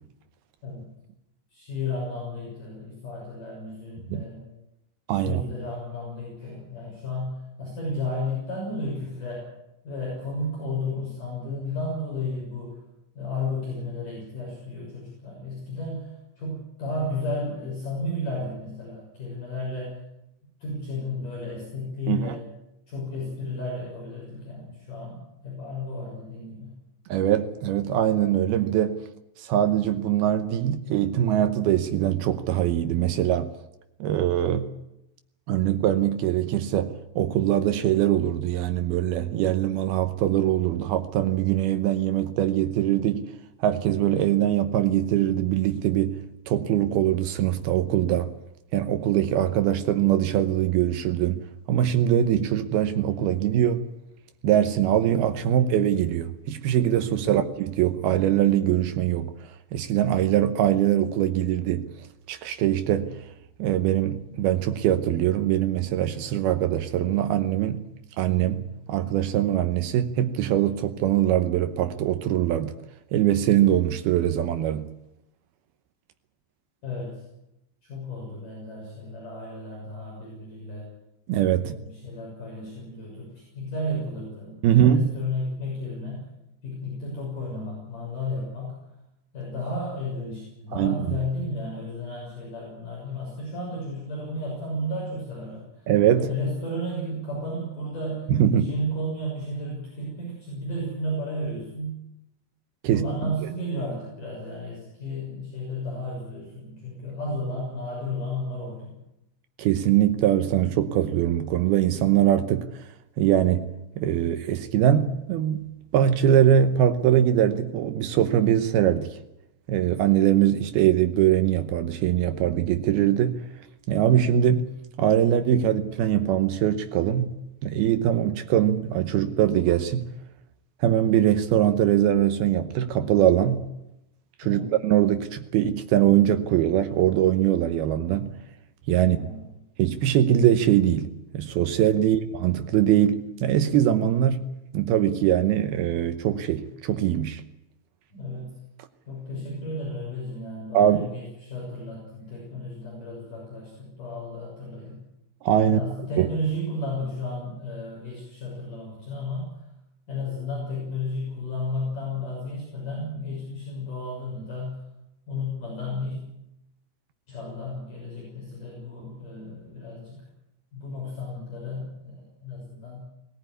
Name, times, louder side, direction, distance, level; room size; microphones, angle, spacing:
voice 1, 1.5-4.6 5.2-9.4 9.8-12.8 13.1-16.1 16.4-20.0 20.6-22.4 22.9-26.7 57.2-57.4 76.8-77.2 77.8-80.9 81.5-86.2 86.6-88.7 89.3-95.9 96.2-102.0 102.9-108.9 134.4-134.8 139.0-139.5 142.0-142.2 148.1-148.6 149.1-155.0 155.6-159.6 160.1-164.8 165.3-166.2 167.3-170.2 170.7-173.0, left 1 dB, 40° left, 7.8 m, -33 dB
voice 2, 5.1-5.4 22.1-22.4 27.1-29.0 29.4-33.5 34.0-34.7 35.5-43.3 43.6-46.2 46.5-48.3 48.7-53.9 54.4-61.9 62.3-63.2 63.6-67.8 68.2-72.7 73.1-74.9 81.3-81.7 84.6-85.1 90.7-91.2 95.9-96.3 98.3-98.7 102.8-103.3 109.6-112.9 113.2-113.7 114.0-119.2 119.7-123.4 123.9-124.7 125.0-127.3 127.6-130.1 130.8-133.7 134.4-138.3 138.9-139.2 139.8-144.4 144.7-147.4 150.7-151.1 155.4-155.8 156.2-156.3, right 11 dB, 80° right, 2.2 m, -22 dB
20.0 x 18.0 x 9.7 m
omnidirectional pair, 5.8 m